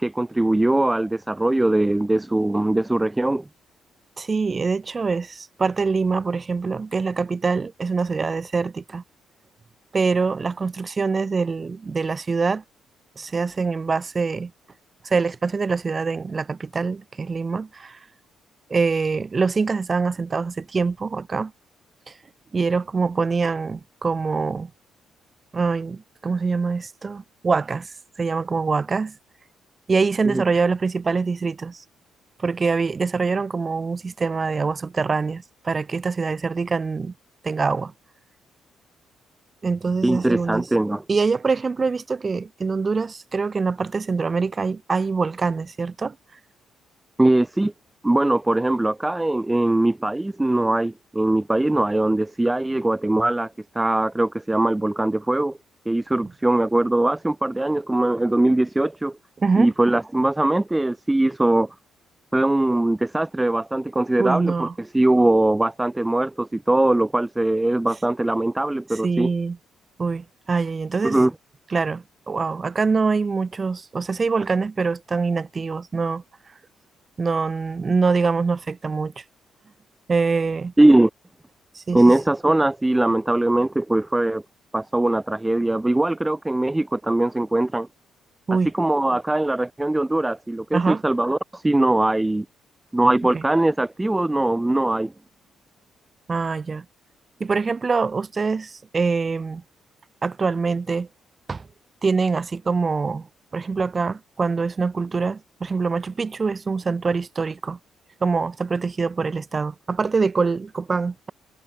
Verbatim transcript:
que contribuyó al desarrollo de, de su, de su región. Sí, de hecho es parte de Lima, por ejemplo, que es la capital, es una ciudad desértica, pero las construcciones del- de la ciudad se hacen en base, o sea, la expansión de la ciudad en la capital, que es Lima. Eh, los incas estaban asentados hace tiempo acá y ellos como ponían como, ay, ¿cómo se llama esto? Huacas, se llaman como huacas. Y ahí se han Ujú. desarrollado los principales distritos, porque habí- desarrollaron como un sistema de aguas subterráneas para que esta ciudad desértica n- tenga agua. Qué Entonces es un interesante, des- ¿no? Y allá, por ejemplo, he visto que en Honduras, creo que en la parte de Centroamérica hay, hay volcanes, ¿cierto? Eh, sí, bueno, por ejemplo, acá en, en mi país no hay, en mi país no hay, donde sí hay en Guatemala, que está, creo que se llama el Volcán de Fuego, que hizo erupción, me acuerdo, hace un par de años, como en el dos mil dieciocho, y Ujú. pues lastimosamente sí hizo, fue un desastre bastante Uy, considerable, no. porque sí hubo bastantes muertos y todo, lo cual se, es bastante lamentable, pero sí. Sí. Uy. Ay, ay, entonces, Ujú. claro. Wow. Acá no hay muchos, o sea, sí hay volcanes, pero están inactivos, no, no, no digamos, no afecta mucho. Eh, Sí, sí, sí, en sí. esa zona sí, lamentablemente, pues fue, pasó una tragedia. Igual creo que en México también se encuentran, así Uy. como acá en la región de Honduras y lo que es El Ajá. Salvador, sí no hay, no hay Ok. volcanes activos, no, no hay. Ah, ya. Y por ejemplo, ustedes em, actualmente tienen así como, por ejemplo, acá, cuando es una cultura, por ejemplo, Machu Picchu es un santuario histórico, como está protegido por el Estado. Aparte de Col- Copán.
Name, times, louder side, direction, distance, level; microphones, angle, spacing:
voice 1, 0.0-3.4 30.2-30.4 40.0-41.0 47.2-47.7 48.0-53.5 53.8-55.6 55.9-59.2 59.6-61.7 62.3-69.3 71.0-71.3 80.8-81.1 81.9-84.4 84.7-87.9 88.7-92.5 92.9-95.1, right 1 dB, 10° right, 0.4 m, -21 dB
voice 2, 4.2-9.0 9.9-12.6 13.2-14.5 15.0-18.0 18.7-21.5 22.1-22.2 22.5-24.7 25.5-27.9 28.2-29.1 29.9-31.8 32.4-37.1 37.4-37.9 39.6-40.7 41.1-46.1 59.4-59.7 64.2-64.7 69.0-69.6 70.0-71.2 71.7-76.2 77.2-79.2 80.1-80.7 81.7-82.0 88.5-88.7 90.7-91.0 96.3-96.8 97.4-99.6 100.2-101.1 101.5-101.7 102.0-103.3 103.5-107.8 108.2-111.3, right 4 dB, 35° right, 0.9 m, -24 dB
cardioid pair, 90°, 0 cm